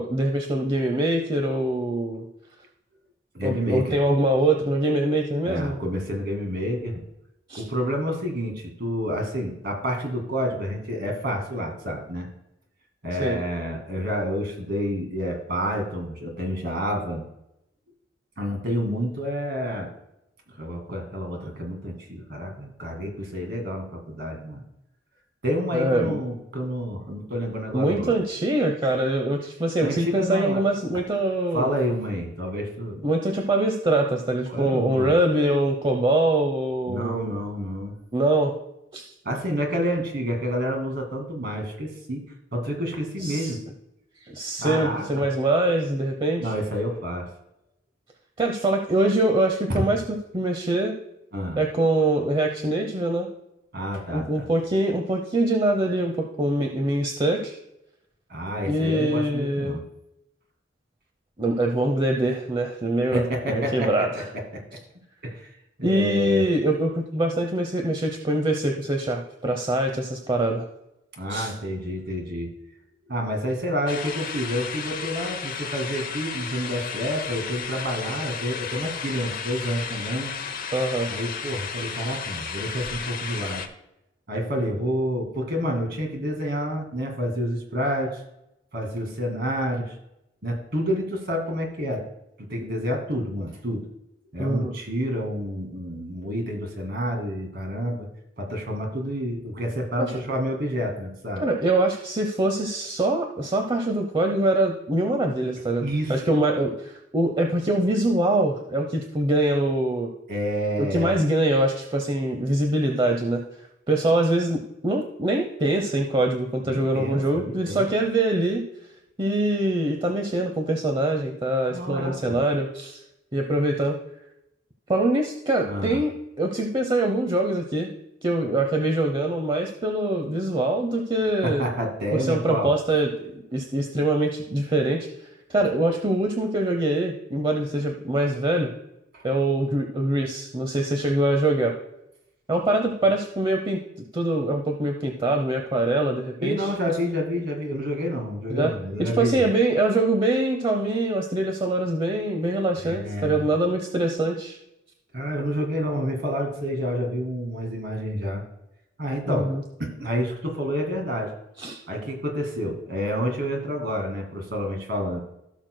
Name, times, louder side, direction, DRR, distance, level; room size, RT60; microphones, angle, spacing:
voice 1, 0.0-2.2 3.4-5.8 7.5-7.6 13.2-13.4 25.7-26.1 27.7-31.7 33.0-37.4 38.1-38.6 38.9-39.1 43.2-43.5 44.3-46.5 48.4-50.9 51.6-53.3 54.1-57.6 58.7-59.8 61.4-64.1 65.8-70.6 71.3-71.5 80.7-81.1 94.4-94.7 100.0-100.1 101.4-110.1 110.8-113.4 113.9-118.7 119.2-123.0 123.3-124.0 124.9-127.9 128.2-131.7 132.1-135.1 135.5-138.7 139.2-141.8 142.5-143.8 144.1-146.7 148.5-148.7 149.0-154.6 159.3-159.6 161.6-161.8, right 1 dB, 25° right, 3 dB, 0.7 m, -24 dB
voice 2, 3.3-4.0 5.4-7.0 7.6-12.3 13.0-17.2 18.4-19.9 20.6-24.6 25.4-28.2 29.8-30.6 31.5-33.0 34.5-35.2 36.9-37.9 39.2-43.6 44.6-45.1 46.4-47.3 51.3-51.6 53.7-54.5 58.3-59.8 63.1-64.6 65.2-65.5 65.8-66.4 71.1-72.5 73.1-80.3 81.1-83.7 84.3-88.2 88.7-90.0 90.4-92.0 92.4-93.9 94.3-98.1 98.4-101.4 105.8-106.2 110.3-111.2 116.6-117.9 121.7-122.4 125.6-126.0 131.4-132.7 139.1-139.2 146.4-149.4 152.8-153.5 155.1-158.4 159.0-159.5 159.8-161.3 161.9-165.2, equal, 60° right, 3 dB, 2.0 m, -29 dB
sound 1, 73.9-83.7, left 6 dB, 50° left, 0.9 m, -33 dB
16.0 x 6.4 x 2.2 m, 0.85 s
head